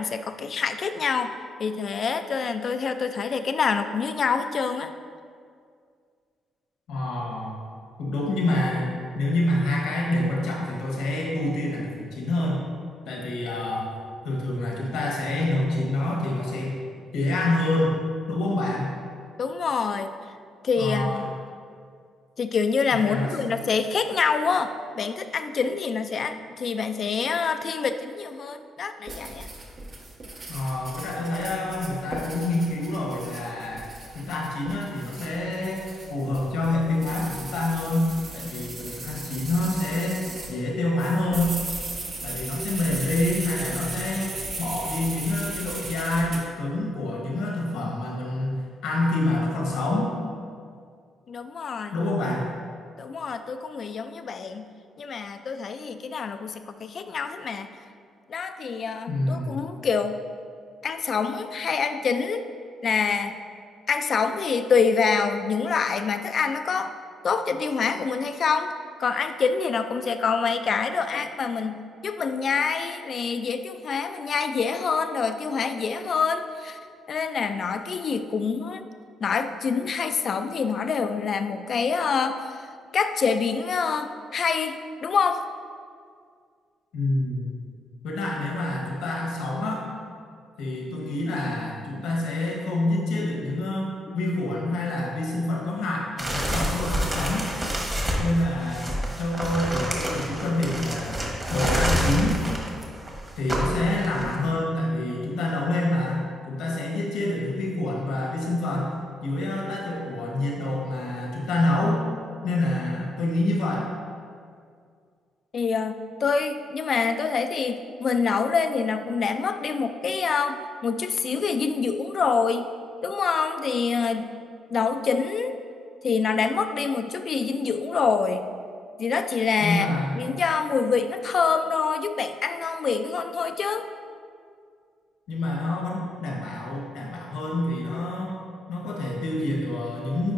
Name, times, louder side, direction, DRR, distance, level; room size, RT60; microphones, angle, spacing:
voice 1, 0.0-1.3 1.6-4.9 19.4-20.1 20.6-21.3 22.4-29.5 51.3-51.9 53.0-54.7 55.0-57.7 58.3-60.2 60.8-62.5 62.8-63.4 63.9-66.9 67.2-68.7 69.0-76.8 77.1-78.8 79.2-85.5 115.5-122.7 123.0-124.3 124.7-125.6 126.0-128.5 129.0-129.9 130.1-133.9, left 5 dB, 50° left, 9 dB, 0.4 m, -26 dB
voice 2, 6.9-7.6 8.0-12.6 13.0-13.9 14.2-16.7 17.1-18.0 18.3-18.9 20.8-21.2 22.9-23.3 30.5-33.9 34.1-35.8 36.1-38.1 38.3-40.2 40.5-41.6 42.2-50.1 51.9-52.5 59.1-59.7 86.9-87.6 88.0-89.9 90.6-97.5 98.2-98.9 99.2-102.4 103.4-108.9 109.2-112.0 112.4-113.9 129.6-130.2 135.3-138.3 138.7-140.3, left 2 dB, 85° left, -1 dB, 1.2 m, -27 dB
sound 1, 29.1-40.5 41.0-46.4, right 2 dB, 50° right, 1.2 m, -37 dB
sound 2, 96.2-104.4, equal, 20° right, 1.3 m, -28 dB
9.7 x 4.7 x 2.6 m, 2.1 s
cardioid pair, 90°, 0 cm